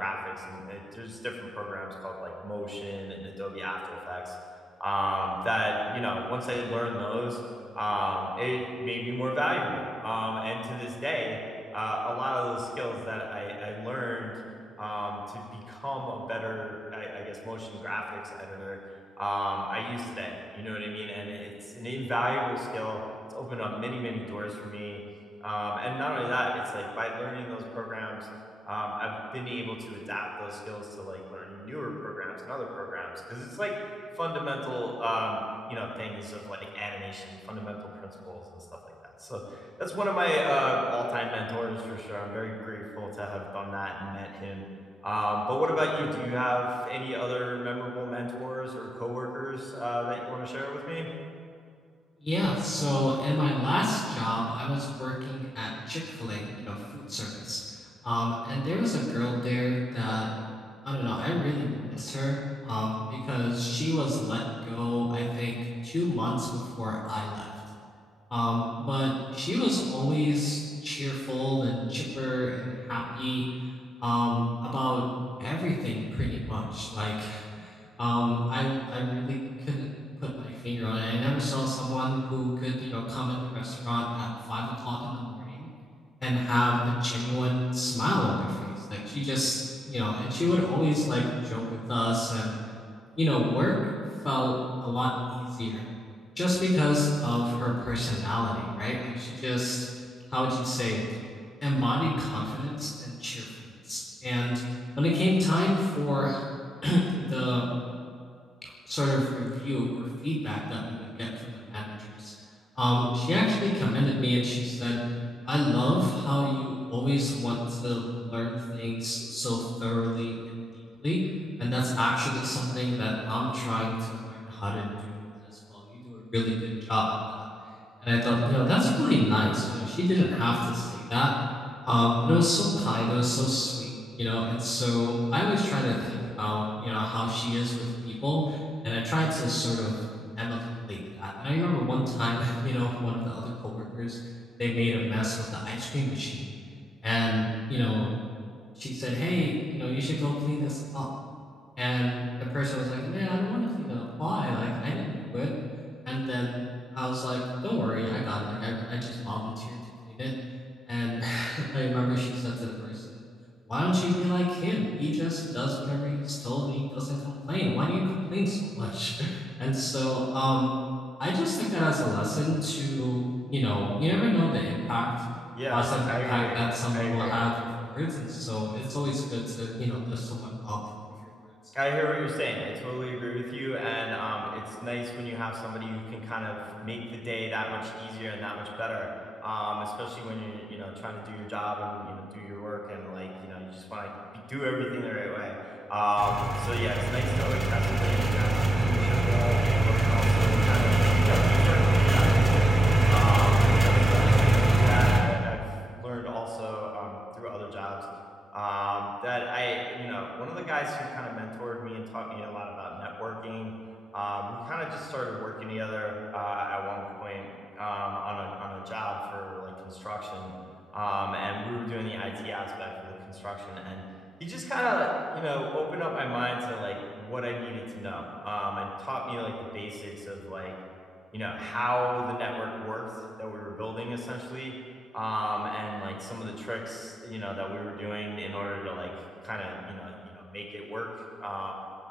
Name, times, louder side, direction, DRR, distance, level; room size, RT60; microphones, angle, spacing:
voice 1, 0.0-4.4 4.8-7.4 7.7-11.4 11.7-14.3 14.8-18.8 19.2-23.0 23.3-25.0 25.4-28.3 28.6-33.7 34.2-38.7 39.0-44.6 45.0-51.1 175.5-176.6 176.9-177.4 181.7-189.1 189.4-199.6 199.8-202.7 203.1-205.6 206.0-208.1 208.5-213.7 214.1-217.5 217.8-220.5 220.9-224.0 224.4-230.7 231.3-233.0 233.4-234.7 235.1-239.1 239.4-241.1 241.4-241.7, equal, 5° left, 0 dB, 6.1 m, -33 dB
voice 2, 52.2-57.6 58.0-60.3 60.8-65.6 65.8-67.5 68.3-73.7 74.0-75.1 75.4-79.9 80.2-85.7 86.2-89.6 89.9-92.5 93.2-93.8 94.2-95.9 96.4-99.9 100.3-101.0 101.6-104.6 105.0-106.5 106.8-107.7 108.6-112.3 112.8-115.2 115.5-121.3 121.6-127.4 128.0-131.3 131.8-140.0 140.4-144.2 144.6-146.5 147.0-148.1 148.7-151.1 151.8-155.5 156.1-156.7 156.9-159.8 160.1-160.3 160.9-163.2 163.7-170.7 171.2-175.1 175.7-180.8 181.2-181.5, left 1 dB, 25° left, -2 dB, 4.4 m, -29 dB
sound 1, 196.2-205.2, right 2 dB, 10° right, 5.4 m, -22 dB
22.5 x 14.5 x 9.2 m, 2.3 s
cardioid pair, 90°, 0 cm